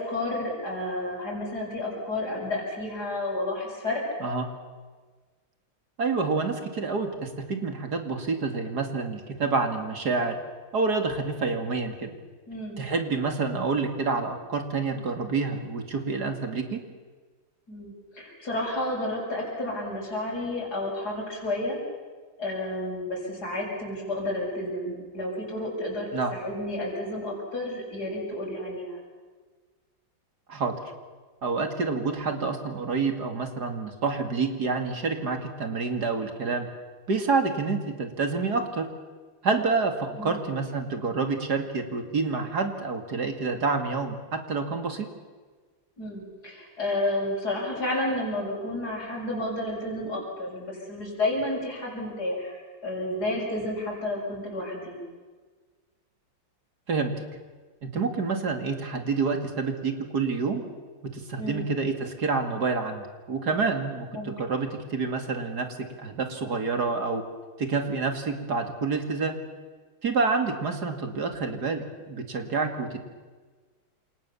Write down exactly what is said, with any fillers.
أفكار آآ هل مثلًا في أفكار أبدأ فيها وألاحظ فرق؟ أها. أيوه، هو ناس كتير أوي بتستفيد من حاجات بسيطة زي مثلًا الكتابة عن المشاعر أو رياضة خفيفة يوميًا كده. إمم، تحبي مثلًا أقول لِك كده على أفكار تانية تجربيها وتشوفي إيه الأنسب ليكِ؟ إمم. بصراحة جرّبت أكتب عن مشاعري أو أتحرّك شوية، آمم بس ساعات مش باقدر ألتزم. لو في طُرق تقدر نعم. تساعدني ألتزم أكتر، يا ريت تقول لي عليها. حاضر. أوقات كده وجود حد أصلًا قريب أو مثلًا صاحب ليكِ يعني يشارك معاكِ التمرين ده والكلام، بيساعدِك إن أنتِ تلتزمي أكتر. هل بقى إمم. فكرتِ مثلًا تجربي تشاركي الروتين مع حد أو تلاقي كده دعم يومي حتى لو كان بسيط؟ إمم. آمم بصراحة فعلًا لمّا باكون مع حد باقدر ألتزم أكتر، بس مش دايمًا في حد متاح. آآ إزاي ألتزم حتى لو كنت لوحدي؟ فهمتِك. أنتِ ممكن مثلًا إيه، تحددي وقت ثابت ليكِ كل يوم، وتستخدمي إمم، كده إيه، تذكير على الموبايل عندِك، وكمان ممكن ممكن. تجربي تكتبي مثلًا لنفسِك أهداف صغيرة أو تكافئي نفسِك بعد كل التزام. في بقى عندِك مثلًا تطبيقات خلّي بالِك بتشجعِك وت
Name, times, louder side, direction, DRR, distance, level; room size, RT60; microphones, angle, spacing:
voice 1, 0.0-4.0 12.5-12.8 17.7-21.8 22.4-29.0 40.1-40.4 46.0-55.0 61.4-61.7 64.1-64.3, left 1 dB, 50° left, -3 dB, 6.9 m, -31 dB
voice 2, 6.0-10.4 10.7-12.1 12.8-16.8 26.1-26.3 30.5-30.7 31.4-36.7 37.1-38.9 39.4-45.1 56.9-57.4 57.8-60.6 61.0-65.7 66.0-67.2 67.6-69.4 70.0-73.0, right 4 dB, 55° right, 6 dB, 2.9 m, -28 dB
29.0 x 26.5 x 7.1 m, 1.4 s
omnidirectional pair, 2.1 m